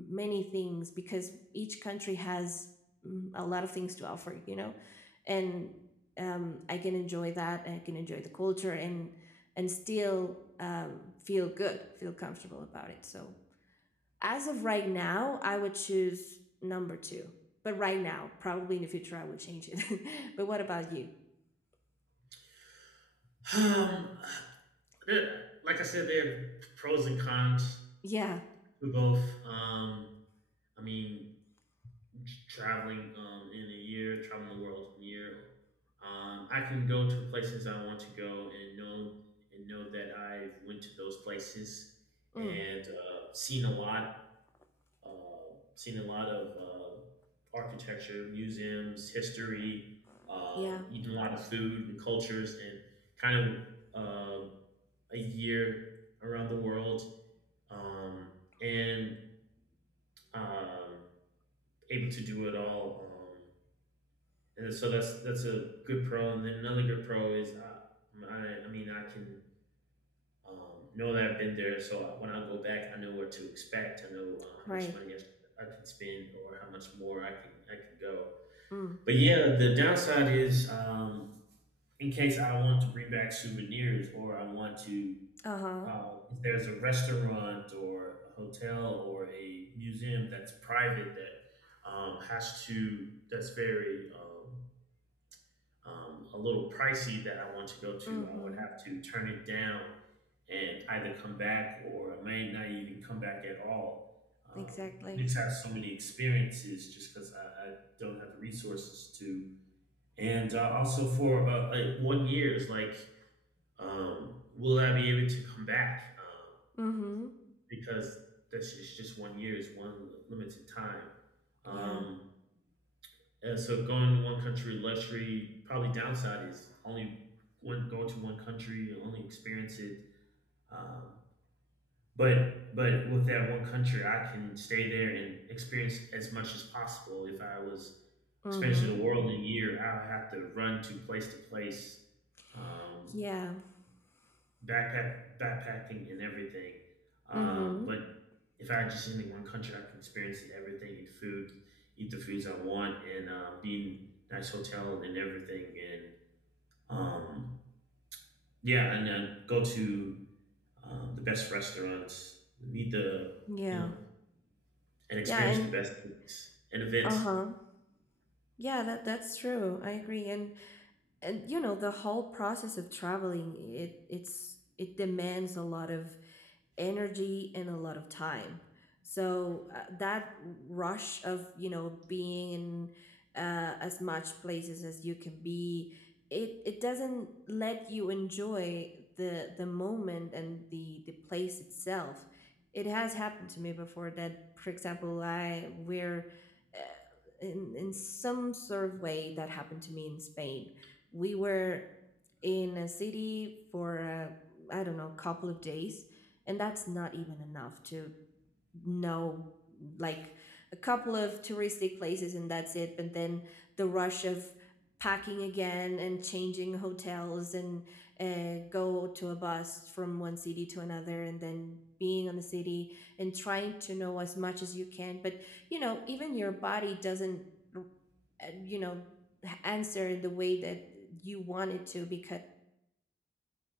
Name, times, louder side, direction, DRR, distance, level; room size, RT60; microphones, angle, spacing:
voice 1, 0.0-2.6 3.0-5.7 6.2-13.3 14.2-17.3 17.6-21.1 28.0-28.4 31.8-31.9 42.3-42.6 50.2-50.9 74.7-75.0 78.7-79.0 85.4-85.9 98.1-98.7 104.6-105.2 116.8-117.3 121.7-122.1 138.4-139.0 142.4-143.7 147.3-147.9 163.5-163.9 165.3-165.7 167.0-167.6 168.6-170.9 171.2-178.6 179.0-191.0 191.3-197.0 197.4-201.8 202.4-208.1 208.7-209.4 209.7-214.7 215.0-227.4 227.7-227.9 228.4-229.1 229.4-232.4, left 1 dB, 15° left, 8 dB, 0.4 m, -37 dB
voice 2, 22.5-23.0 23.4-24.5 25.1-27.8 28.8-30.1 30.8-31.2 32.1-35.5 36.0-39.1 39.5-41.8 42.4-44.1 45.0-47.0 47.5-49.8 50.3-52.8 53.2-53.6 53.9-54.5 55.1-55.8 56.2-57.1 57.7-58.3 58.6-59.1 60.3-61.0 61.9-63.4 64.6-67.8 68.1-69.4 70.4-75.2 75.6-75.7 76.0-78.3 78.6-78.7 79.1-81.3 82.0-85.2 85.8-91.3 91.6-94.6 95.8-99.9 100.5-104.0 104.4-104.8 105.1-107.7 108.0-109.5 110.2-113.0 113.8-116.5 117.8-118.1 118.5-121.1 121.6-122.2 123.4-127.2 127.6-129.9 130.7-131.1 132.2-137.9 138.5-142.0 142.5-143.2 144.6-145.1 145.4-146.8 147.3-148.0 148.6-151.5 152.0-154.0 154.3-156.1 156.9-157.5 158.6-160.1 160.8-162.3 162.6-163.3 163.7-163.9 165.1-165.9 166.3-167.2, right 1 dB, 70° right, 3 dB, 1.0 m, -35 dB
6.8 x 4.9 x 4.1 m, 0.83 s
head